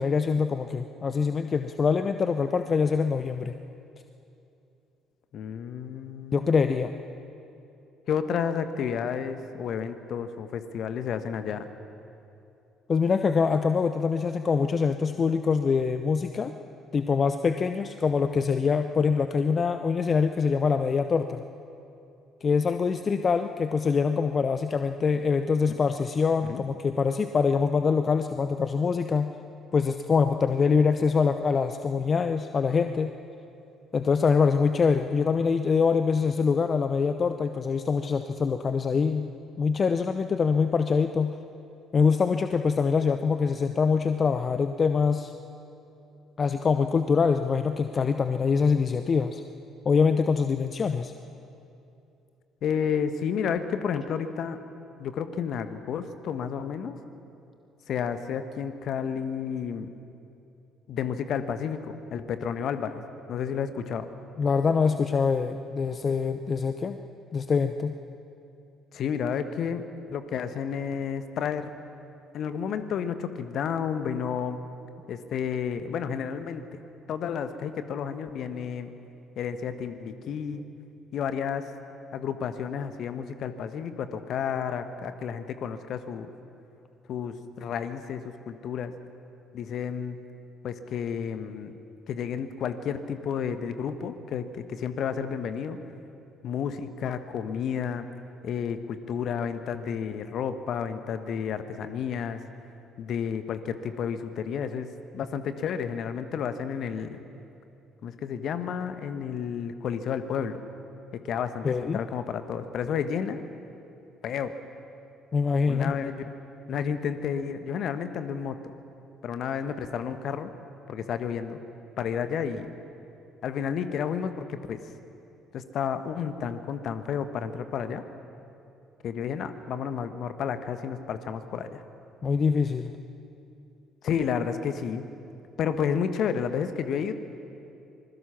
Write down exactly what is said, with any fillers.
ir haciendo como que así, ¿sí me entiendes? Probablemente Rock al Parque vaya a ser en noviembre. Mm. Yo creería. ¿Qué otras actividades o eventos o festivales se hacen allá? Pues mira que acá, acá en Bogotá también se hacen como muchos eventos públicos de música, tipo más pequeños, como lo que sería, por ejemplo, acá hay una, un escenario que se llama La Media Torta, que es algo distrital que construyeron como para básicamente eventos de esparcición, como que para sí, para digamos bandas locales que puedan tocar su música, pues es como también de libre acceso a, la, a las comunidades, a la gente. Entonces también me parece muy chévere. Yo también he ido varias veces a este lugar, a La Media Torta, y pues he visto muchos artistas locales ahí. Muy chévere, es un ambiente también muy parchadito. Me gusta mucho que pues también la ciudad como que se centra mucho en trabajar en temas así como muy culturales. Me imagino que en Cali también hay esas iniciativas, obviamente con sus dimensiones. Eh, sí, mira, que por ejemplo ahorita, yo creo que en agosto más o menos, se hace aquí en Cali de música del Pacífico, el Petronio Álvarez. No sé si lo has escuchado. La verdad no he escuchado de, de, ese, de, ese, ¿qué? de este evento. Sí, mira, ve que lo que hacen es traer, en algún momento vino Chucky Down, vino este, bueno, generalmente, todas las, casi que todos los años viene Herencia de Timbiquí y varias agrupaciones así de música del Pacífico a tocar, a, a que la gente conozca su, sus raíces, sus culturas. Dicen pues que, que lleguen cualquier tipo de, de grupo, que, que, que siempre va a ser bienvenido. Música, comida, eh, cultura, ventas de ropa, ventas de artesanías, de cualquier tipo de bisutería. Eso es bastante chévere. Generalmente lo hacen en el, ¿cómo es que se llama? En el Coliseo del Pueblo, que queda bastante okay. central como para todos. Pero eso se llena feo. Me imagino. Una vez yo, una vez yo intenté ir, yo generalmente ando en moto, pero una vez me prestaron un carro porque estaba lloviendo para ir allá y al final ni siquiera fuimos porque pues estaba un trancón tan feo para entrar para allá que yo dije, no, vámonos mejor para la casa y nos parchamos por allá. Muy difícil. Sí, la verdad es que sí, pero pues es muy chévere. Las veces que yo he ido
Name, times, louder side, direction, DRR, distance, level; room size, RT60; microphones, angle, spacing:
voice 1, 0.0-3.5 6.3-6.9 12.9-16.5 16.9-21.4 22.4-29.3 29.7-33.1 33.9-39.3 39.6-41.4 41.9-45.3 46.4-49.4 49.8-51.1 64.4-67.0 67.3-68.0 111.6-112.0 115.3-115.9 132.2-132.9, left 5 dB, 40° left, 9 dB, 0.8 m, -24 dB
voice 2, 5.3-6.5 8.1-11.7 26.4-26.6 52.6-54.6 55.0-57.0 57.9-59.9 60.9-63.0 63.3-64.1 68.9-69.8 70.1-71.7 72.3-74.6 75.1-76.8 77.1-78.9 79.4-80.7 81.1-81.7 82.1-86.3 87.1-88.9 89.5-90.2 90.6-91.7 92.1-95.8 96.4-98.1 98.4-102.4 103.0-107.2 108.0-110.6 111.1-113.4 114.2-114.5 115.7-116.2 116.7-118.6 119.2-120.5 120.9-121.6 122.0-122.7 123.4-124.9 125.5-128.0 129.0-131.8 134.0-135.1 135.6-137.1, left 7 dB, 55° left, 10 dB, 1.3 m, -31 dB
25.5 x 20.5 x 5.9 m, 2.7 s
figure-of-eight pair, 50°, 0 cm